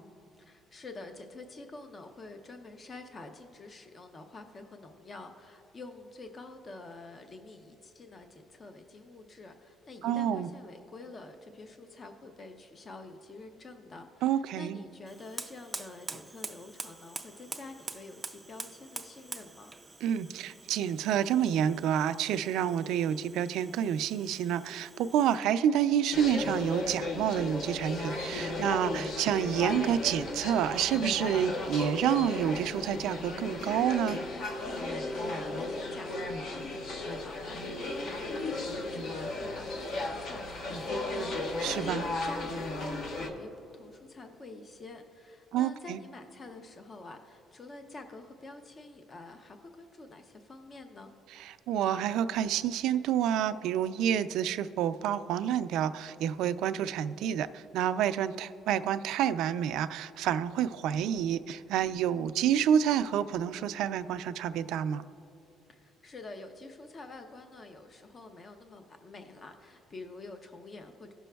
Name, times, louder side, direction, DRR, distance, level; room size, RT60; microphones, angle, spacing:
voice 1, 0.4-19.7 34.9-51.1 65.7-71.1, left 2 dB, 30° left, 6 dB, 0.6 m, -47 dB
voice 2, 10.0-10.5 14.2-14.8 20.0-34.2 41.6-42.0 45.5-46.0 51.3-65.0, right 9 dB, 80° right, 12 dB, 0.3 m, -29 dB
Fire, 15.0-25.6, right 3 dB, 15° right, 0.4 m, -46 dB
sound 1, 26.1-43.3, left 2 dB, 65° left, 1.0 m, -35 dB
17.0 x 6.1 x 2.3 m, 2.8 s
cardioid pair, 130°, 0 cm